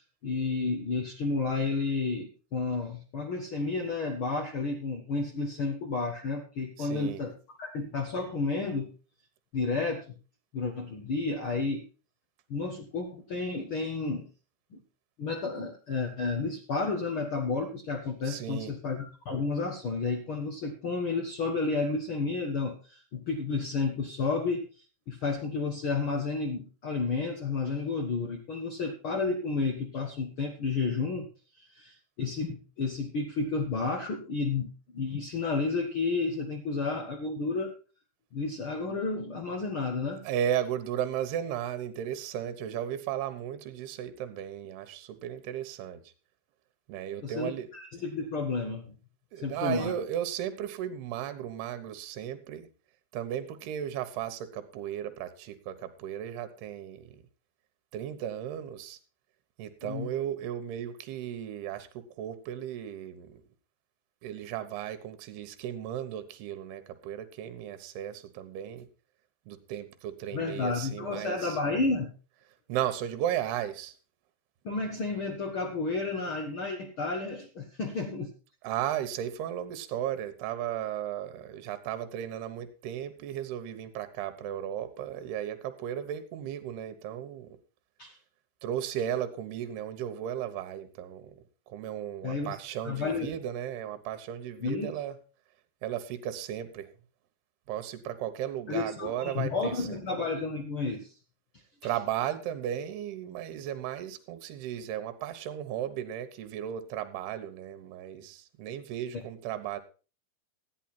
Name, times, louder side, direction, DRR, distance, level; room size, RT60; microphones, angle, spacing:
voice 1, 0.2-7.3 7.6-8.9 9.5-10.1 10.5-11.8 12.5-14.3 14.7-14.8 15.2-24.6 25.1-31.3 31.6-37.7 38.3-40.2 47.2-48.9 49.4-49.9 59.8-60.1 70.3-72.1 74.6-78.3 88.0-88.2 92.2-92.6 92.8-93.4 94.6-94.9 98.7-101.1 109.1-109.2, left 4 dB, 70° left, 1 dB, 1.2 m, -31 dB
voice 2, 6.8-7.2 18.2-18.7 40.2-46.1 46.9-47.7 49.3-52.7 53.1-57.2 57.9-59.0 59.6-63.4 64.2-68.9 69.5-71.6 72.7-73.9 78.6-87.6 88.6-95.2 95.8-96.9 97.7-100.0 101.8-109.8, right 10 dB, 75° right, 10 dB, 3.1 m, -35 dB
14.0 x 10.0 x 4.3 m, 0.34 s
omnidirectional pair, 4.9 m